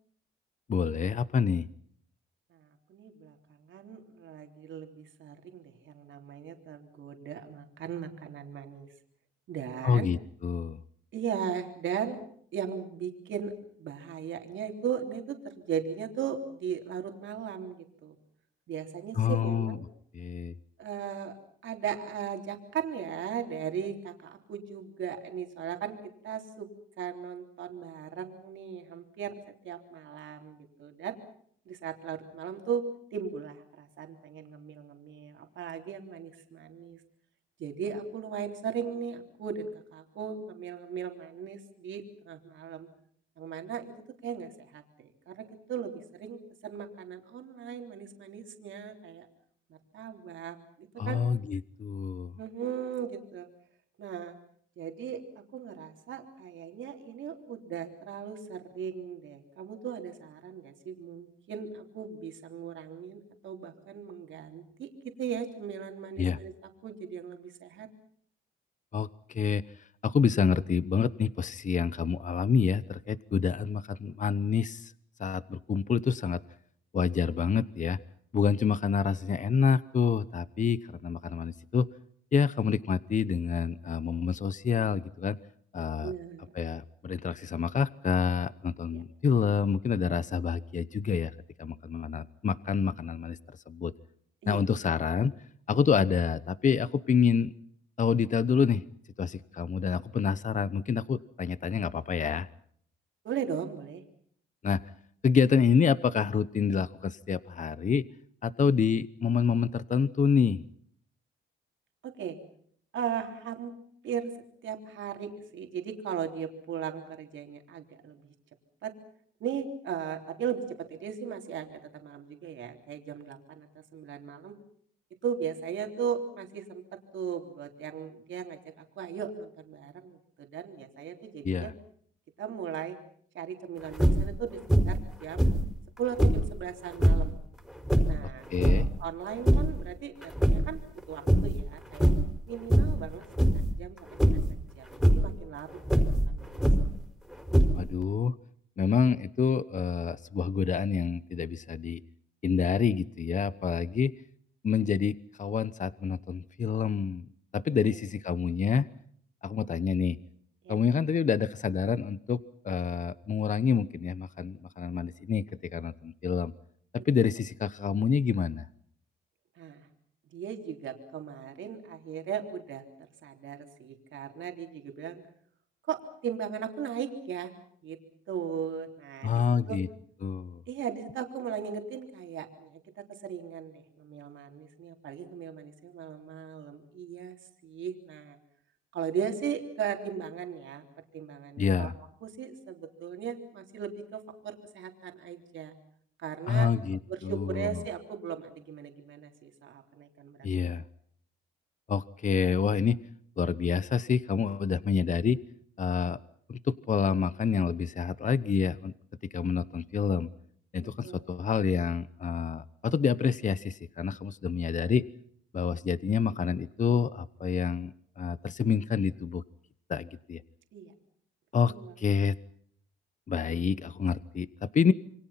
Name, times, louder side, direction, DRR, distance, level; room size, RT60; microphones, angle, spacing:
voice 1, 0.7-1.7 9.8-10.8 19.2-19.8 20.1-20.5 51.0-52.3 66.2-66.4 68.9-69.6 70.0-74.9 75.2-76.4 76.9-78.0 78.3-81.9 82.3-85.4 85.7-86.1 86.5-91.3 91.6-93.4 93.7-93.9 94.5-95.3 95.7-97.5 98.0-98.8 99.2-102.5 104.6-104.8 105.2-108.0 108.4-110.6 131.4-131.7 138.2-138.9 147.7-148.3 148.8-152.0 152.4-154.1 154.6-157.3 157.5-158.9 159.4-160.2 160.7-162.4 162.6-166.5 166.9-168.7 179.2-179.9 180.2-180.6 191.6-191.9 196.5-197.7 200.4-200.8 201.9-203.0 203.4-205.4 205.8-206.2 206.5-208.9 209.3-210.3 210.7-215.1 215.5-219.4 219.9-220.4 221.5-222.3 223.3-224.9, left 6 dB, 40° left, 17 dB, 1.0 m, -28 dB
voice 2, 2.5-8.9 9.5-10.1 11.1-12.2 12.5-13.5 13.8-18.2 18.7-19.8 20.8-21.4 21.6-26.0 26.2-26.7 27.0-29.4 29.6-31.2 31.7-32.8 33.1-37.0 37.6-42.9 43.4-44.0 44.2-49.3 49.7-51.3 52.4-53.5 54.0-54.4 54.8-55.2 55.5-64.9 65.2-66.5 66.8-67.9 86.0-86.5 88.9-89.0 94.4-94.6 103.2-104.0 112.0-112.4 112.9-113.7 114.0-114.3 114.6-118.3 118.8-118.9 119.4-123.7 123.9-124.5 125.2-126.8 127.1-131.7 132.4-133.0 133.3-134.6 134.9-135.5 136.0-137.4 138.1-142.1 142.5-145.8 146.1-146.6 157.7-157.9 160.6-160.8 167.2-167.3 169.6-169.9 170.3-172.8 173.2-175.2 175.9-176.0 176.2-177.5 177.8-178.0 178.3-179.8 180.7-187.4 187.6-188.4 188.9-190.9 191.1-191.9 192.2-195.7 196.2-196.7 197.1-200.7 210.8-211.2 220.7-220.9 221.7-221.9, right 8 dB, 70° right, 4 dB, 3.6 m, -37 dB
sound 1, 133.9-134.4 134.7-135.1 135.4-136.5 136.9-137.3 137.8-139.0 139.3-139.8 140.2-141.0 141.3-141.6 141.9-142.4 142.7-143.1 143.4-143.7 144.2-144.5 144.9-145.3 145.8-147.0 147.5-148.0, right 1 dB, ahead, 5.2 m, -23 dB
28.0 x 24.0 x 5.8 m, 0.62 s
cardioid pair, 90°, 20 cm